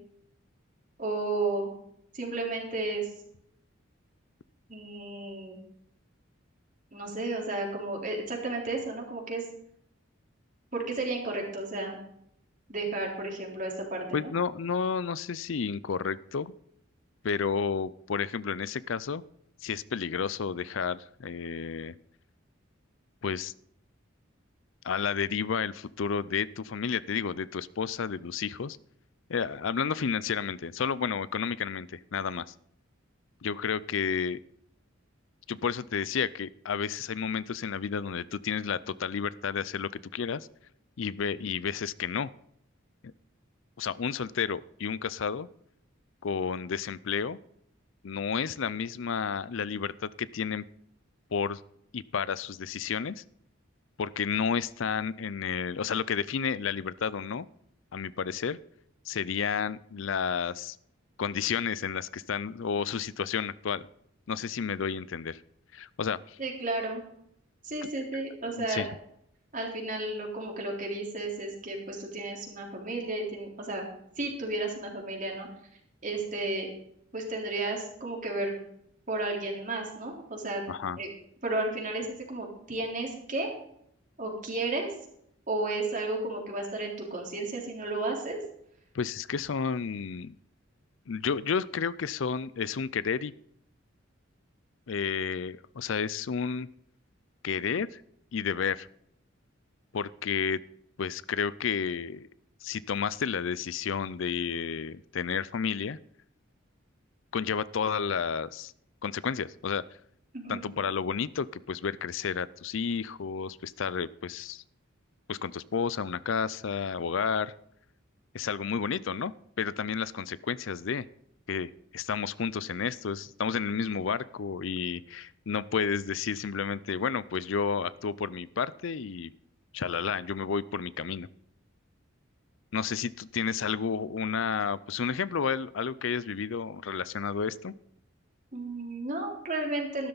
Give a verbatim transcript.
o simplemente es, mm, no sé, o sea, como eh, exactamente eso, ¿no? Como que es, ¿por qué sería incorrecto? O sea, dejar, por ejemplo, esta parte, Pues ¿no? no, no, no sé si incorrecto, pero por ejemplo, en ese caso, sí es peligroso dejar, eh, pues, a la deriva el futuro de tu familia, te digo, de tu esposa, de tus hijos. Eh, hablando financieramente, solo, bueno, económicamente, nada más. Yo creo que, yo por eso te decía que a veces hay momentos en la vida donde tú tienes la total libertad de hacer lo que tú quieras y, ve, y veces que no. O sea, un soltero y un casado con desempleo no es la misma la libertad que tienen por y para sus decisiones, porque no están en el, o sea, lo que define la libertad o no, a mi parecer, serían las condiciones en las que están o su situación actual. No sé si me doy a entender. O sea, Sí, claro. Sí, sí, sí. O sí, sea, al final lo, como que lo que dices es que pues tú tienes una familia y tien- o sea, si tuvieras una familia, ¿no? Este, pues tendrías como que ver por alguien más, ¿no? O sea, ajá. eh, pero al final es ese como tienes que o quieres o es algo como que va a estar en tu conciencia si no lo haces. Pues es que son, yo, yo creo que son, es un querer y, eh, o sea, es un querer y deber. Porque pues creo que si tomaste la decisión de tener familia, conlleva todas las consecuencias, o sea, tanto para lo bonito que pues ver crecer a tus hijos, pues, estar eh, pues pues con tu esposa, una casa, hogar, es algo muy bonito, ¿no? Pero también las consecuencias de que estamos juntos en esto, es- estamos en el mismo barco y no puedes decir simplemente, bueno, pues yo actúo por mi parte y chalala, yo me voy por mi camino. No sé si tú tienes algo, una, pues un ejemplo o al- algo que hayas vivido relacionado a esto. Mm, no, realmente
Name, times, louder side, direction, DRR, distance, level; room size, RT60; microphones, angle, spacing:
voice 1, 1.0-1.7 2.1-3.1 4.7-5.6 6.9-9.4 10.7-12.0 12.7-14.3 66.4-67.0 67.6-68.9 69.5-73.8 74.2-75.5 76.0-76.7 77.1-78.5 79.1-80.6 81.0-81.1 81.4-83.5 84.2-84.9 85.5-88.4 110.3-110.7 138.5-140.1, right 2 dB, 40° right, 0 dB, 3.8 m, -33 dB
voice 2, 14.1-16.5 17.2-19.2 19.6-22.0 23.2-23.5 24.8-28.8 29.3-32.5 33.4-34.4 35.5-40.5 41.0-42.3 43.8-45.5 46.2-47.4 48.0-50.6 51.3-51.6 51.9-53.2 54.0-57.5 57.9-58.6 59.1-60.8 61.2-63.8 64.3-65.4 65.7-66.4 68.6-68.9 80.7-81.0 88.9-90.3 91.1-93.3 94.9-96.7 97.4-98.0 98.3-98.9 99.9-100.6 101.0-102.3 102.6-106.0 107.3-108.7 109.0-109.8 110.5-114.6 115.3-117.5 118.3-119.3 119.6-121.1 121.5-129.3 129.7-131.3 132.7-137.7, left 6 dB, 70° left, 19 dB, 0.5 m, -31 dB
14.0 x 12.5 x 4.0 m, 0.71 s
head